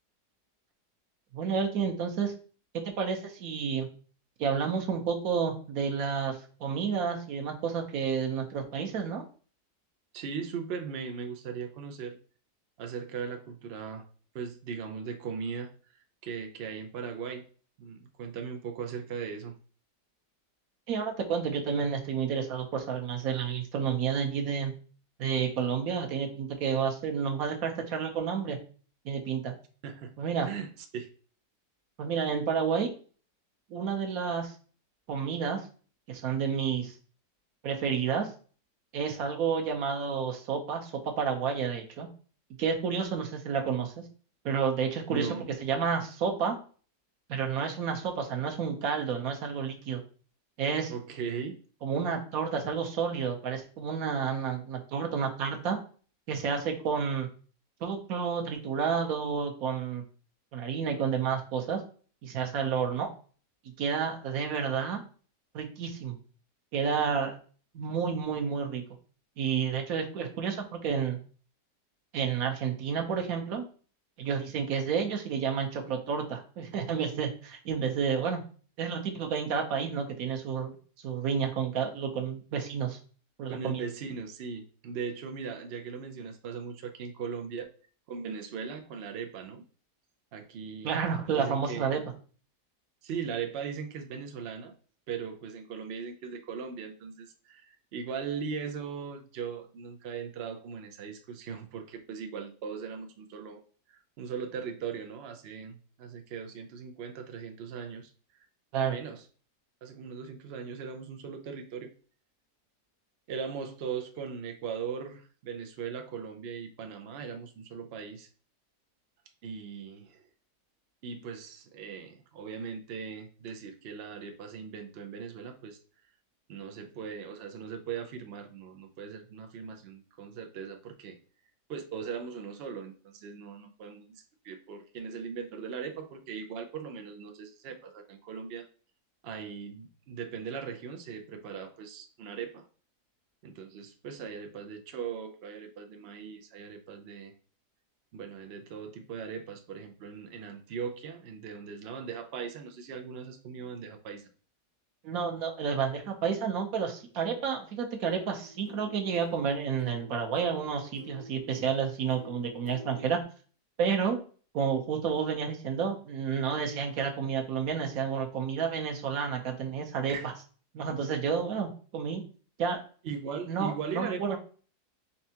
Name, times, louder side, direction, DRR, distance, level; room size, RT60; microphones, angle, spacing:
voice 1, 1.3-2.3 2.7-3.9 4.4-9.2 20.9-24.7 25.2-28.6 29.0-29.5 30.2-30.5 32.0-32.9 33.7-34.5 35.1-35.6 36.1-36.9 37.6-38.3 38.9-42.1 42.6-44.0 44.4-46.6 47.3-50.0 50.6-50.9 51.8-55.8 56.3-57.3 57.8-60.0 60.5-61.8 62.2-63.1 63.8-65.0 65.5-66.2 66.7-67.4 67.7-68.8 69.4-71.2 72.1-73.6 74.2-78.4 78.8-80.8 81.0-83.0 83.4-83.8 90.8-92.0 108.7-108.9 155.0-163.2 163.8-164.2 164.5-170.3 170.7-172.2 172.6-172.8 173.5-174.4, right 6 dB, 65° right, 4 dB, 1.1 m, -30 dB
voice 2, 10.1-12.2 12.8-14.1 14.3-17.5 17.8-19.5 29.8-30.1 30.4-31.1 45.1-45.5 50.9-51.6 83.5-87.7 88.1-89.6 90.3-90.9 91.3-91.9 93.0-94.7 95.1-103.6 103.9-108.1 108.8-109.2 109.8-111.9 113.3-118.3 119.4-120.2 121.0-125.8 126.5-131.2 131.7-138.7 139.2-142.7 143.4-147.3 148.1-154.3 170.1-170.3 173.0-174.4, right 6 dB, 85° right, 5 dB, 0.5 m, -39 dB
sound 1, 158.1-163.2, left 2 dB, 60° left, 0.9 m, -48 dB
4.2 x 3.5 x 2.8 m, 0.40 s
omnidirectional pair, 1.8 m